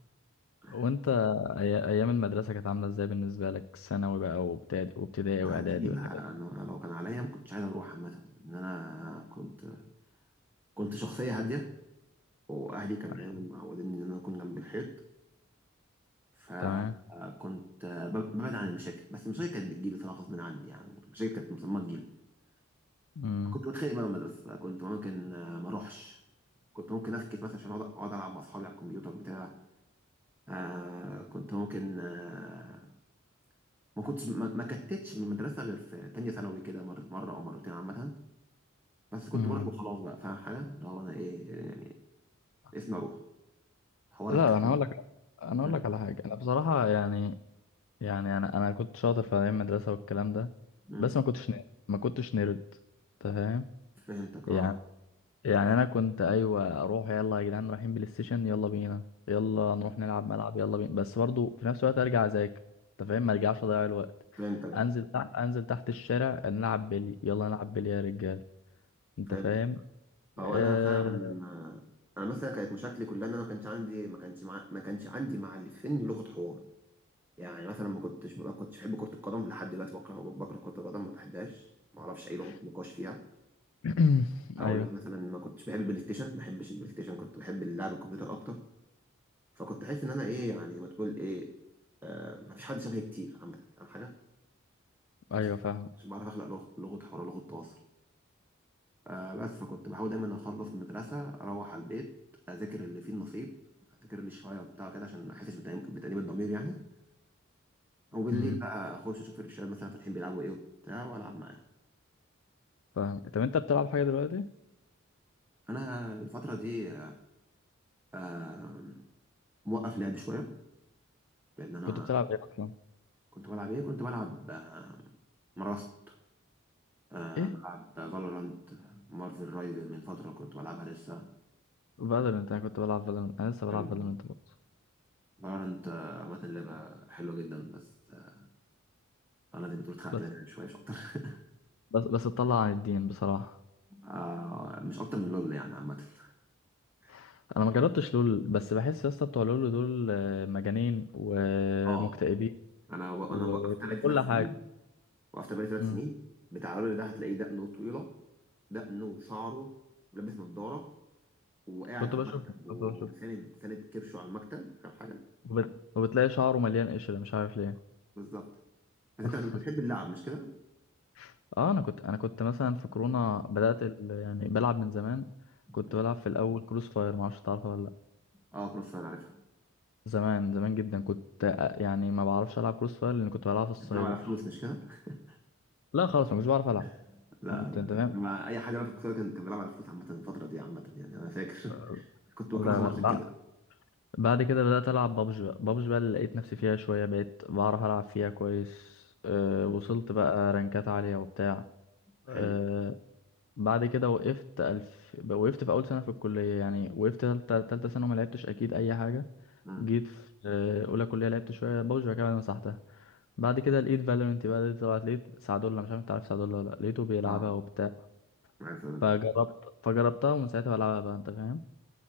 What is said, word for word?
وانت أي- ايام المدرسه كانت عامله ازاي بالنسبه لك؟ ثانوي بقى وابتدائي وابتدائي واعدادي عادي بقى. والحاجات. انا أنا لو كان عليا ما كنتش عايز اروح عامه، ان انا كنت كنت شخصيه هاديه، واهلي كانوا دايما معوديني ان انا اكون جنب الحيط. تمام. فكنت ببعد عن المشاكل، بس المشاكل كانت بتجيلي صراحه غصب عني، يعني المشاكل كانت مصممه تجيلي. كنت امم. بتخانق بقى من المدرسه، كنت ممكن ما اروحش، كنت ممكن افكس مثلا عشان اقعد أقعد العب مع اصحابي على الكمبيوتر بتاعي. آه كنت ممكن آه ما كنتش ما, ما كتتش من المدرسه غير في تانية ثانوي كده، مرة مره او مرتين عامه. بس كنت بروح امم. وخلاص بقى، فاهم حاجه؟ اللي هو انا ايه يعني، اسمي اروح حوار لا انا هقول الكلام. لك انا اقول لك على حاجه. انا بصراحه يعني يعني انا انا كنت شاطر في ايام المدرسه والكلام ده، بس ما كنتش ن... ما كنتش نرد. انت فاهم؟ فهمتك يعني اه. يعني انا كنت ايوه اروح يلا يا جدعان رايحين بلاي ستيشن يلا بينا يلا نروح نلعب ملعب يلا بينا، بس برضو في نفس الوقت ارجع اذاكر. انت فاهم؟ ما ارجعش اضيع الوقت. فهمتك. انزل تحت انزل تحت الشارع نلعب بلي، يلا نلعب بلي يا رجال. انت فهمتك. فاهم؟ هو انا فعلا آه... لما انا مثلا كانت مشاكلي كلها ان انا ما كانش عندي ما كانش مع... ما كانش عندي مع اللي في سني لغه حوار. يعني مثلا ما كنتش ما كنتش بحب كره القدم، لحد دلوقتي بكره بكره كره القدم، ما بحبهاش، ما اعرفش اي لغه نقاش فيها. اقول لك ايوه. مثلا ما كنتش بحب البلاي ستيشن، ما بحبش البلاي ستيشن، كنت بحب اللعب الكمبيوتر اكتر. فكنت حاسس ان انا ايه يعني، ما تقول ايه، آه ما فيش حد شبهي كتير عامه، فاهم حاجه؟ ايوه فاهم. مش بعرف اخلق لغه لغه حوار، لغه تواصل. آه بس فكنت بحاول دايما اخلص المدرسه اروح على البيت اذاكر اللي فيه النصيب، اذاكر لي شويه وبتاع كده عشان ما احسش بتأنيب بتأنيب الضمير يعني. وبالليل امم. بقى اخش اشوف الشباب مثلا فاتحين بيلعبوا ايه وبتاع والعب معاهم. فاهم. طب انت بتلعب حاجه دلوقتي؟ انا الفتره دي آه موقف لعب شويه، لان كنت انا بتلعب ايه اصلا؟ كنت بلعب ايه كنت بلعب آه مراست، آه ايه؟ بلعب فالورانت، مارفل رايفل من فتره كنت بلعبها لسه. فالورنت. انا كنت بلعب فالورنت، انا لسه بلعب فالورنت برضه. فالورانت عامه لعبه حلوه جدا، بس آه انا زي ما بتقول اتخنقت بس منها شويه مش اكتر. بس بس تطلع عن الدين بصراحه. آه مش اكتر من لول يعني عامه. انا ما جربتش لول، بس بحس يا اسطى بتوع لول دول آه، مجانين اه ومكتئبين انا انا وقفت بقالي ثلاث وكل حاجه. سنين وقفت بقالي ثلاث مم. سنين بتاع الراجل ده، هتلاقيه دقنه طويله، دقنه وشعره، ولابس نظاره، وقاعد كنت على بشوف المكتب كنت بشوف وساند ساند كرشه على المكتب، فاهم حاجه؟ وبت... وبتلاقي شعره مليان قشره مش عارف ليه. بالظبط. بس انت كنت بتحب اللعب مش كده؟ اه انا كنت انا كنت مثلا في كورونا بدات ال... يعني بلعب من زمان. كنت بلعب في الاول كروس فاير، ما اعرفش تعرفها ولا لا. اه كروس فاير عارفها. زمان زمان جدا كنت آه، يعني ما بعرفش العب كروس فاير لان كنت بلعب في بتلعب على السايبر. فلوس مش كده؟ لا خالص ما كنتش بعرف العب. لا انت انت لا فاهم؟ ما اي حد يعرف كروس فاير كان كان بيلعب على فلوس عامه الفتره دي عامه، يعني انا فاكر كنت لا بكرههم لا عشان كده. بعد بعد كده بدأت ألعب بابجي بقى. بابجي بقى اللي لقيت نفسي فيها شوية، بقيت بعرف ألعب فيها كويس. أه وصلت بقى رانكات عالية وبتاع. حلو. أه بعد كده وقفت ألف وقفت في أول سنة في الكلية، يعني وقفت تالتة تالتة سنة وما لعبتش أكيد أي حاجة. مم. جيت في آه، أولى كلية لعبت شوية بابجي، بعد كده مسحتها. بعد كده لقيت فالورنت بقى طلعت، لقيت سعدولة، مش عارف انت عارف سعدولة ولا لأ، لقيته بيلعبها اه وبتاع. عارف. فجربت فجربتها ومن ساعتها بلعبها بقى. انت فاهم؟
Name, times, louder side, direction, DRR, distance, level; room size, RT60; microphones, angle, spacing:
voice 1, 0.7-5.9 16.6-16.9 23.2-23.6 39.3-39.7 44.3-44.9 45.4-47.3 48.0-50.5 51.0-52.6 53.2-53.7 54.5-54.8 55.4-62.5 63.0-64.1 64.7-68.4 69.2-69.8 70.4-71.3 83.8-84.9 95.3-95.9 108.3-108.6 113.0-114.5 121.9-122.7 127.4-127.5 132.0-134.2 141.9-143.6 147.1-152.5 153.3-154.5 155.8-156.0 162.0-162.4 162.7-163.1 165.4-165.7 166.0-167.8 169.2-169.3 171.2-175.3 175.7-177.9 180.1-184.2 185.9-186.8 187.5-188.2 191.9-192.0 192.6-193.2 194.2-201.6 202.3-202.9 203.6-209.3 209.8-213.1 213.4-217.9 219.0-221.6, left 6 dB, 75° left, 10 dB, 0.4 m, -30 dB
voice 2, 5.4-9.9 10.8-11.7 12.5-14.9 16.4-22.1 23.4-26.2 26.7-29.6 30.5-32.9 34.0-38.1 39.1-41.9 42.7-43.2 44.1-44.8 45.6-45.8 50.9-51.1 54.0-54.7 59.8-59.9 64.4-64.8 69.3-69.5 70.4-71.9 72.2-76.7 77.4-81.7 81.9-83.2 84.6-88.6 89.6-91.5 92.0-94.1 95.4-95.7 96.0-97.7 99.1-102.1 102.5-103.5 104.0-106.8 108.1-111.6 115.7-117.2 118.1-119.1 119.6-120.5 121.6-122.1 123.3-125.0 125.6-126.2 127.1-131.3 133.7-134.1 135.4-138.5 139.5-141.4 143.9-146.3 147.0-147.3 151.8-152.2 152.9-154.5 155.3-156.1 156.5-158.1 158.7-159.7 160.1-160.9 161.7-165.2 168.2-168.5 169.2-170.5 173.1-173.2 175.7-176.0 178.5-179.4 183.8-185.4 186.8-186.9 187.4-192.1 192.4-193.2 199.6-199.8 202.3-202.6 209.6-209.9 217.2-217.5 218.6-219.1, equal, 10° right, 4 dB, 0.7 m, -38 dB
8.6 x 7.6 x 7.3 m, 0.95 s
head